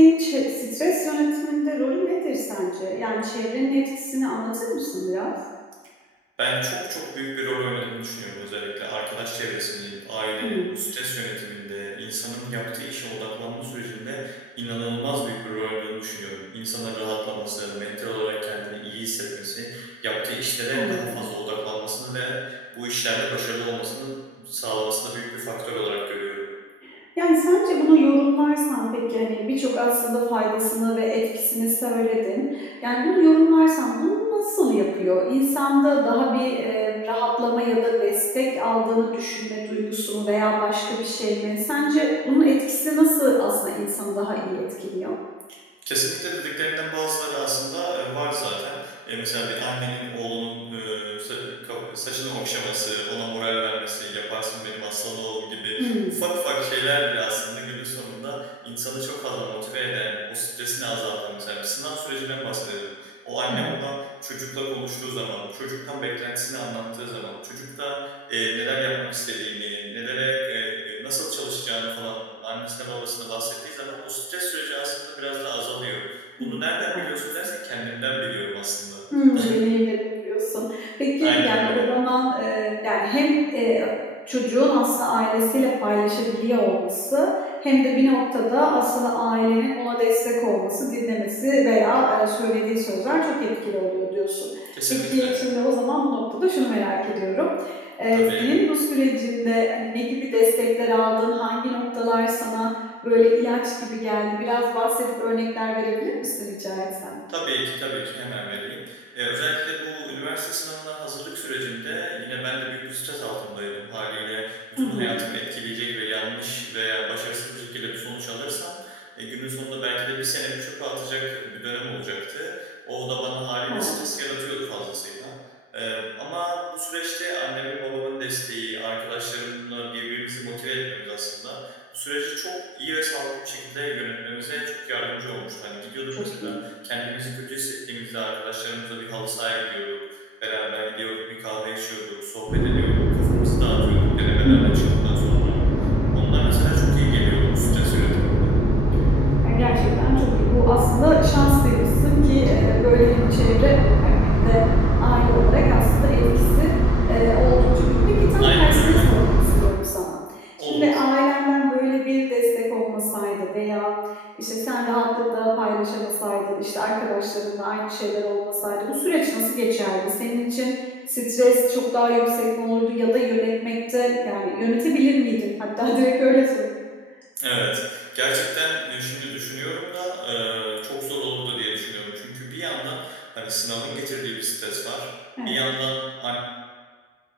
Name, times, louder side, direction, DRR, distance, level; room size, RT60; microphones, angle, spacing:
voice 1, 0.0-3.8 4.1-5.3 10.4-10.7 20.7-21.0 26.8-45.1 55.8-56.1 76.4-76.5 76.9-77.0 79.1-83.9 84.3-93.3 93.6-102.7 103.0-106.1 106.4-107.1 114.8-115.1 123.7-123.9 136.4-136.5 144.4-144.8 149.4-154.6 155.0-156.7 157.1-159.3 159.6-163.9 164.4-170.7 171.1-176.8 185.4-185.5, equal, 10° left, -9 dB, 1.1 m, -22 dB
voice 2, 6.4-26.5 45.5-45.6 45.9-79.0 79.3-79.5 81.2-81.9 94.7-95.4 98.1-98.5 107.3-125.4 125.7-148.5 158.4-159.1 160.6-161.0 177.4-185.1 185.4-186.4, right 2 dB, 85° right, -2 dB, 0.5 m, -29 dB
sound 1, 142.5-159.7, right 1 dB, 15° right, 0.7 m, -18 dB
3.1 x 2.1 x 2.2 m, 1.5 s
cardioid pair, 90°, 20 cm